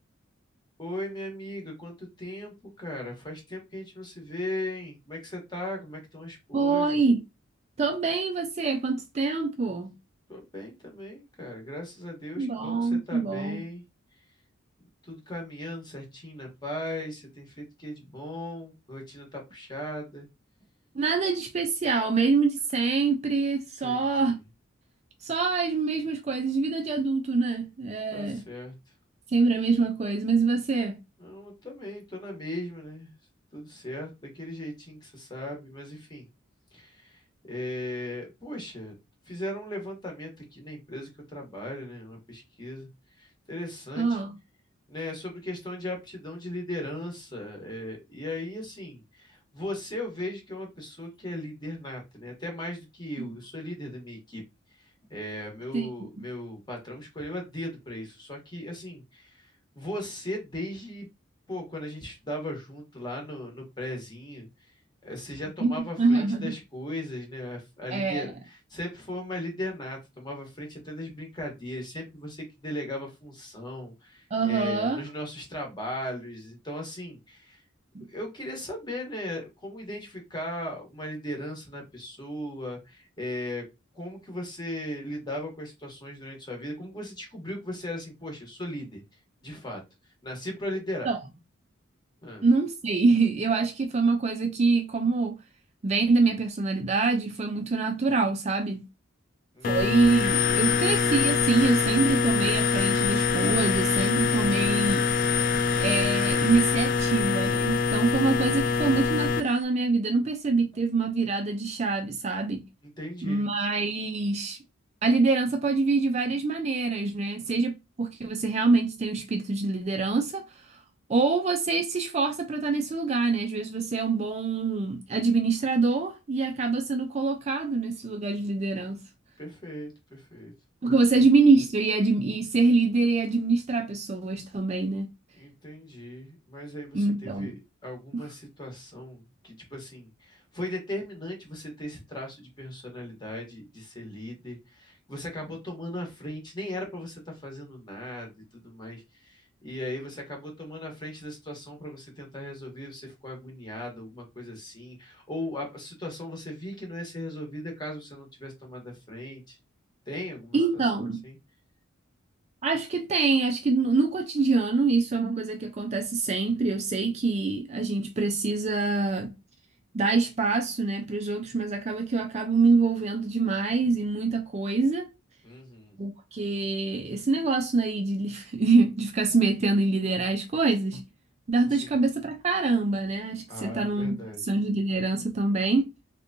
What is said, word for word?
Oi, minha amiga, quanto tempo, cara? Faz tempo que a gente não se vê, hein? Como é que você tá? Como é que estão as coisas? Oi, tô bem, e você? Quanto tempo? Tô bem também, cara. Graças a Deus, que bom que você Bom, tá bom. bem. Tudo caminhando certinho na paz. Você tem feito o que de bom? A rotina tá puxada. Nada de especial, mesmo de sempre, só Entendi. só as mesmas coisas, vida de adulto, né? Tá É certo. sempre a mesma coisa. Mas e você? Não, eu também, tô na mesma, né? Tudo certo, daquele jeitinho que você sabe, mas enfim. É, poxa, fizeram um levantamento aqui na empresa que eu trabalho, né? Uma pesquisa interessante, Ah, né? Sobre questão de aptidão de liderança. É, e aí, assim, você eu vejo que é uma pessoa que é líder nata, né? Até mais do que eu. Eu sou líder da minha equipe. É, meu, sim. meu patrão escolheu a dedo para isso. Só que, assim, você desde, pô, quando a gente estudava junto lá no, no prézinho, eh, você já tomava a frente das coisas, né? A, a lider... É, Sempre foi uma líder nata, tomava a frente até das brincadeiras, sempre você que delegava função, eh, nos aham. nossos trabalhos. Então, assim, eu queria saber, né, como identificar uma liderança na pessoa, é, como que você lidava com as situações durante sua vida, como você descobriu que você era assim, poxa, eu sou líder, de fato, nasci para liderar. Não, Ah, não sei. Eu acho que foi uma coisa que, como vem da minha personalidade, foi muito natural, sabe? uhum, Foi. Eu cresci assim, eu sempre tomei a frente das coisas, sempre tomei é, iniciativa. Então foi uma coisa que foi muito natural na minha vida. Eu não percebi que teve uma virada de chave, sabe? entendi. Mas a liderança pode vir de várias maneiras, né? Seja porque você realmente tem o espírito de liderança, ou você se esforça para estar nesse lugar, né? Às vezes você é um bom administrador e acaba sendo colocado nesse lugar de liderança. Perfeito, perfeito. Porque você administra e, admi- e ser líder e administrar pessoas também, né? Entendi. Mas aí você Então, teve alguma situação que, tipo assim, foi determinante você ter esse traço de personalidade, de ser líder, você acabou tomando a frente, nem era para você estar fazendo nada e tudo mais. E aí você acabou tomando a frente da situação para você tentar resolver, você ficou agoniado, alguma coisa assim. Ou a situação você via que não ia ser resolvida caso você não tivesse tomado a frente. Tem alguma situação então, assim? acho que tem, acho que no, no cotidiano isso é uma coisa que acontece sempre. Eu sei que a gente precisa dar espaço, né, para os outros, mas acaba que eu acabo me envolvendo demais em muita coisa, Uhum. porque esse negócio aí de, li- de ficar se metendo em liderar as coisas dá dor de Sim. cabeça pra caramba, né? Acho que você Ah, tá é numa verdade. posição de liderança também.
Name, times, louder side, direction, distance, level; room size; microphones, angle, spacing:
voice 1, 0.8-7.0 10.3-13.8 15.0-20.3 23.8-24.4 28.1-28.7 31.2-33.1 33.5-36.3 36.7-38.9 39.3-42.9 43.2-44.2 44.9-54.4 54.8-59.5 59.8-61.1 61.5-64.5 65.0-77.6 78.1-83.6 83.9-89.0 89.4-89.8 90.2-91.1 92.2-92.5 99.5-99.7 112.8-113.5 129.4-130.5 131.1-131.2 135.4-159.6 160.1-160.6 160.9-161.3 175.4-176.0 181.7-181.9 183.5-184.4, left 1 dB, 20° left, 1.1 m, -38 dB
voice 2, 6.5-7.2 7.8-9.9 12.4-13.6 20.9-24.4 25.2-28.4 29.3-31.0 44.0-44.4 53.2-53.3 55.7-55.9 65.6-66.5 67.9-68.3 74.3-75.0 77.9-78.1 91.0-91.2 92.4-95.4 95.8-98.8 99.6-105.0 105.8-112.6 113.2-114.6 115.0-120.4 121.1-129.0 130.8-135.1 136.9-137.5 160.5-161.2 162.6-169.3 169.9-175.1 176.0-181.0 181.5-184.1 184.5-185.9, right 3 dB, 30° right, 0.4 m, -25 dB
sound 1, 99.6-109.4, left 5 dB, 40° left, 0.3 m, -24 dB
3.3 x 2.9 x 2.6 m
head